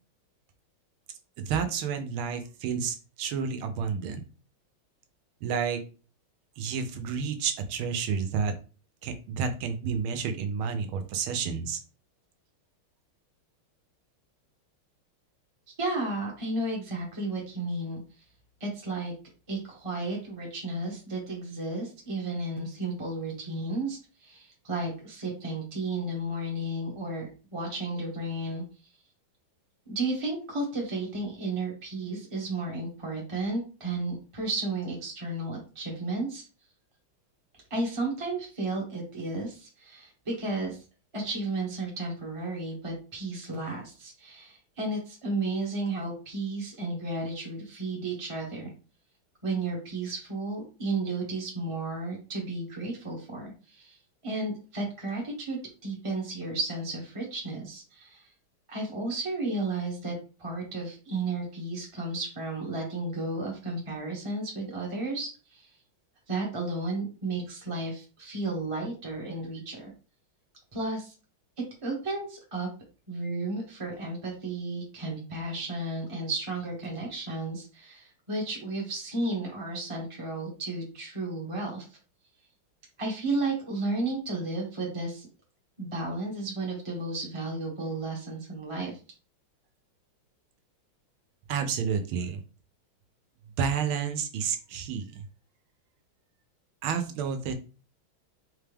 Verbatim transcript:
That's when life feels truly abundant. Like you've reached a treasure that can that can't be measured in money or possessions. Yeah, I know exactly what you mean. It's like a quiet richness that exists even in simple routines, like sipping tea in the morning or watching the rain. Do you think cultivating inner peace is more important than pursuing external achievements? I sometimes feel it is because achievements are temporary, but peace lasts. And it's amazing how peace and gratitude feed each other. When you're peaceful, you notice more to be grateful for. And that gratitude deepens your sense of richness. I've also realized that part of inner peace comes from letting go of comparisons with others. That alone makes life feel lighter and richer. Plus, it opens up room for empathy, compassion, and stronger connections, which we've seen are central to true wealth. I feel like learning to live with this balance is one of the most valuable lessons in life. Absolutely. Balance is key. I've noted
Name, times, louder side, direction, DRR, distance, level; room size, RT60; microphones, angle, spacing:
voice 1, 1.4-4.2 5.4-5.8 6.6-8.5 9.0-11.8 91.5-92.4 93.6-95.2 96.8-97.5, right 6 dB, 80° right, 8 dB, 1.5 m, -30 dB
voice 2, 15.8-18.0 18.6-19.1 19.5-28.6 29.9-36.4 37.7-40.8 41.1-48.7 49.4-58.3 58.7-65.7 66.3-69.9 70.7-71.1 71.6-72.7 73.1-81.8 83.0-85.3 85.8-89.0, right 2 dB, 20° right, -2 dB, 0.9 m, -33 dB
4.2 x 3.4 x 3.4 m, 0.35 s
omnidirectional pair, 2.3 m